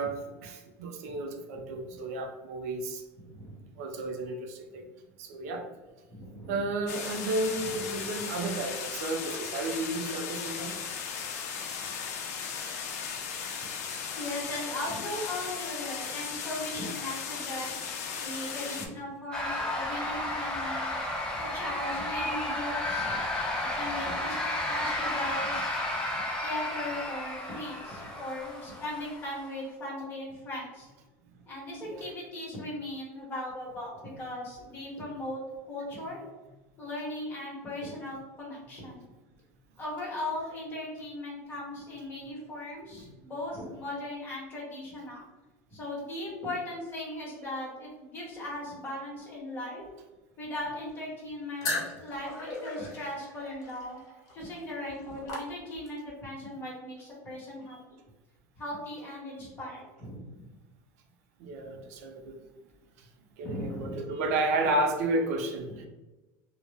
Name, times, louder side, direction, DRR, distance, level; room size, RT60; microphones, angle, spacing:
voice 1, 0.0-3.0 3.7-4.8 5.2-5.7 6.5-10.7 20.8-20.9 24.1-24.2 31.8-32.1 61.4-62.4 63.4-65.9, right 2 dB, 90° right, 4 dB, 0.4 m, -32 dB
voice 2, 1.5-2.0 3.2-3.6 6.1-6.6 7.6-7.7 14.2-17.7 18.2-20.9 21.3-23.2 23.6-24.4 24.7-25.7 26.4-30.9 31.5-35.4 35.6-36.2 36.8-39.0 39.8-45.2 45.7-49.8 50.4-54.0 54.3-58.0 58.5-60.4 61.8-61.9 63.4-64.1 65.7-65.9, left 1 dB, 25° left, -4 dB, 1.0 m, -38 dB
sound 1, 6.9-18.9, left 6 dB, 90° left, 0.4 m, -37 dB
sound 2, 19.3-29.4, left 1 dB, 10° left, 0.4 m, -32 dB
sound 3, 51.6-56.1, left 2 dB, 50° left, 0.8 m, -38 dB
2.1 x 2.0 x 3.3 m, 1.1 s
supercardioid pair, 145°, 8 cm